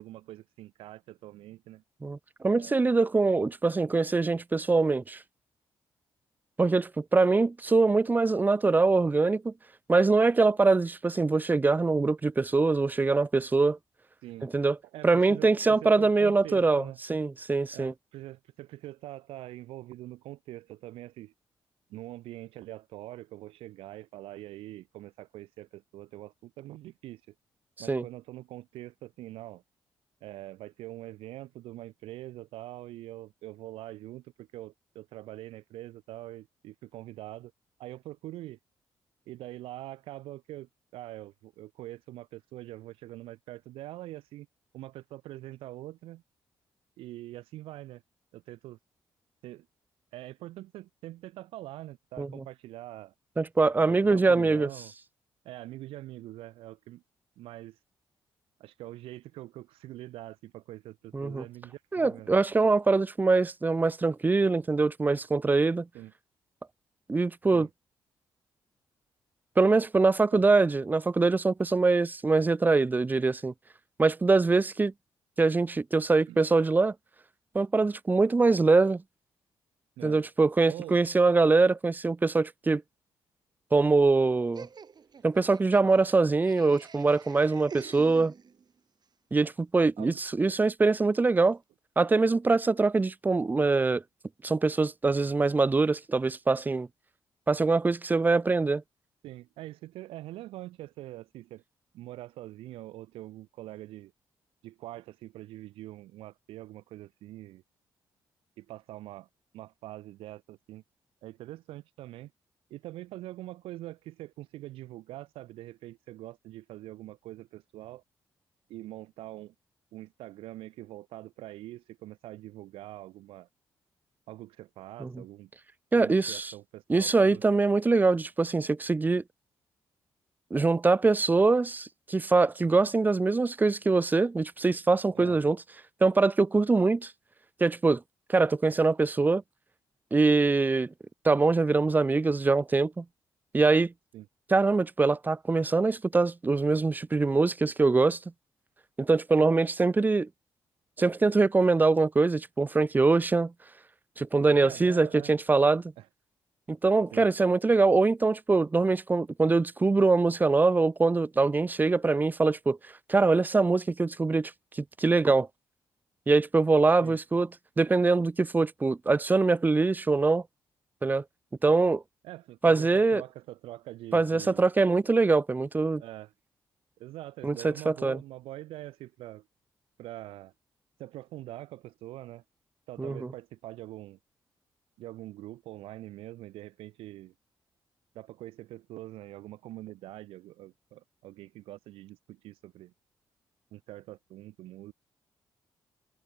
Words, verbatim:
alguma coisa que se encaixe atualmente, né. Hum. Como é que você lida com, tipo assim, conhecer gente pessoalmente? Porque, tipo, pra mim soa muito mais natural, orgânico, mas não é aquela parada de, tipo assim, vou chegar num grupo de pessoas, vou chegar numa pessoa, Sim. entendeu? É, Pra mim precisa tem que ser uma precisa ter parada um meio contexto, natural. né. Sim, sim, É, sim. precisa você precisa estar estar envolvido no contexto. Eu também, assim, num ambiente aleatório que eu vou chegar e falar: "E aí?", começar a conhecer a pessoa, ter o assunto, é muito difícil. Mas Sim. quando eu tô no contexto, assim, não, eh, vai ter um evento de uma empresa, tal, e eu eu vou lá junto porque eu eu trabalhei na empresa, tal, e e fui convidado, aí eu procuro ir. E daí lá acaba que eu ah, eu vou eu conheço uma pessoa, já vou chegando mais perto dela e, assim, uma pessoa apresenta a outra, e assim vai, né. Eu tento ter é importante você sempre tentar falar, né, tentar Uhum. compartilhar Então, tipo, a compartilhar amigos de opinião. amigas. É, amigos de amigos, é é o que mais acho que é o jeito que eu que eu consigo lidar, assim, pra conhecer as pessoas, é Uhum. amigo de amigo É, mesmo. eu acho que é uma parada, tipo, mais é mais tranquila, entendeu, tipo, mais descontraída. Sim, E, sim. tipo, pelo menos, tipo, na faculdade na faculdade eu sou uma pessoa mais mais retraída, eu diria assim. Mas, tipo, das vezes que que a gente que eu saí com o pessoal de lá, foi uma parada, tipo, muito mais leve, É. entendeu? Tipo, eu conheci Ô conheci uma galera, conheci um pessoal, tipo, que como tem um pessoal que já mora sozinho ou, tipo, mora com mais uma pessoa. E é tipo, pô, al isso isso é uma experiência muito legal. Até mesmo pra essa troca de, tipo, eh, são pessoas, às vezes, mais maduras que talvez passem passem alguma coisa que você vai aprender. sim. É, isso é é relevante essa assim, você morar sozinho ou ou ter algum colega de de quarto, assim, pra dividir um um A P, alguma coisa assim, e e passar uma uma fase dessa, assim, é interessante também. E também fazer alguma coisa que você consiga divulgar, sabe, de repente você gosta de fazer alguma coisa pessoal e montar um um Instagram meio que voltado pra isso e começar a divulgar alguma algo que você faça, Uhum. algum É, alguma isso criação pessoal isso aí sua. também é muito legal de, tipo assim, você conseguir juntar pessoas que fa que gostem das mesmas coisas que você e, tipo, vocês façam coisas Aham. juntos. Tem uma parada que eu curto muito, que é tipo, cara, tô conhecendo uma pessoa e tá bom, já viramos amigas já há um tempo. E aí, Sim. caramba, tipo, ela tá começando a escutar os os mesmos tipos de músicas que eu gosto. Então, tipo, eu normalmente sempre sempre tento recomendar alguma coisa, tipo um Frank Ocean, tipo um Daniel Caesar, que eu tinha te falado. Então, cara, Sim. isso é muito legal. Ou então, tipo, normalmente quan quando eu descubro uma música nova ou quando alguém chega pra mim e fala, tipo: "Cara, olha essa música que eu descobri, tipo, que que legal". E aí, tipo, eu vou lá, vou Sim. escuto, dependendo do que for, tipo, adiciono minha playlist ou não, tá ligado? Então, É, fa fazer essa fazer troca essa troca de fazer essa de troca é muito legal, pô, é muito É, exato, muito é uma boa satisfatório. uma boa ideia, assim, pra pra se aprofundar com a pessoa, né. Tal talvez Uhum. participar de algum de algum grupo online mesmo e de repente dá pra conhecer pessoas, né, em alguma comunidade, algu al a alguém que gosta de discutir sobre um certo assunto, música.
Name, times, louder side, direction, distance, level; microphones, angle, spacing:
voice 1, 0.0-1.8 2.5-2.8 14.2-14.5 14.9-17.0 17.7-21.3 21.9-27.2 27.8-29.6 30.2-37.5 37.8-38.6 39.3-44.5 44.7-46.2 47.0-48.0 48.3-48.8 49.4-49.7 50.1-53.1 53.9-54.9 55.4-57.0 57.4-57.8 58.6-62.4 65.9-66.1 67.5-67.7 70.3-70.5 76.3-76.4 80.0-80.3 80.7-81.0 90.0-90.2 99.2-101.6 101.9-104.1 104.6-107.6 108.6-109.3 109.5-110.8 111.2-112.3 112.7-118.0 118.7-119.5 119.9-123.5 124.3-125.5 125.9-127.4 135.1-135.4 144.1-144.3 154.6-155.3 156.0-156.1 157.1-157.3 167.0-167.2 172.2-174.7 176.0-176.3 177.0-179.5 180.0-180.5 181.0-182.4 182.9-184.2 185.0-187.3 188.1-192.9 193.7-194.9, right 15 dB, 90° right, 1.5 m, -44 dB
voice 2, 2.4-5.2 6.6-9.5 9.9-13.8 14.4-14.8 15.0-17.9 27.9-28.0 52.2-52.4 53.4-54.7 61.1-61.4 61.9-65.9 67.1-67.7 69.6-73.5 74.0-74.9 75.4-76.9 77.5-79.0 80.0-82.8 83.7-84.7 85.2-88.3 89.3-91.6 92.0-94.0 94.4-96.9 97.5-98.8 125.0-125.1 125.9-126.5 126.9-129.2 130.5-135.6 136.0-137.1 137.6-138.0 138.3-139.4 140.1-140.9 141.2-143.0 143.5-143.9 144.5-148.2 149.0-150.3 151.0-153.5 154.2-155.8 156.7-162.8 163.1-165.5 166.3-167.5 167.8-170.4 171.0-171.2 171.6-172.0 172.6-173.2 174.1-176.0 177.4-178.2 183.0-183.3, right 3 dB, 20° right, 0.4 m, -23 dB
Laughter, 84.5-88.8, right 6 dB, 50° right, 5.0 m, -47 dB
cardioid pair, 65°, 9 cm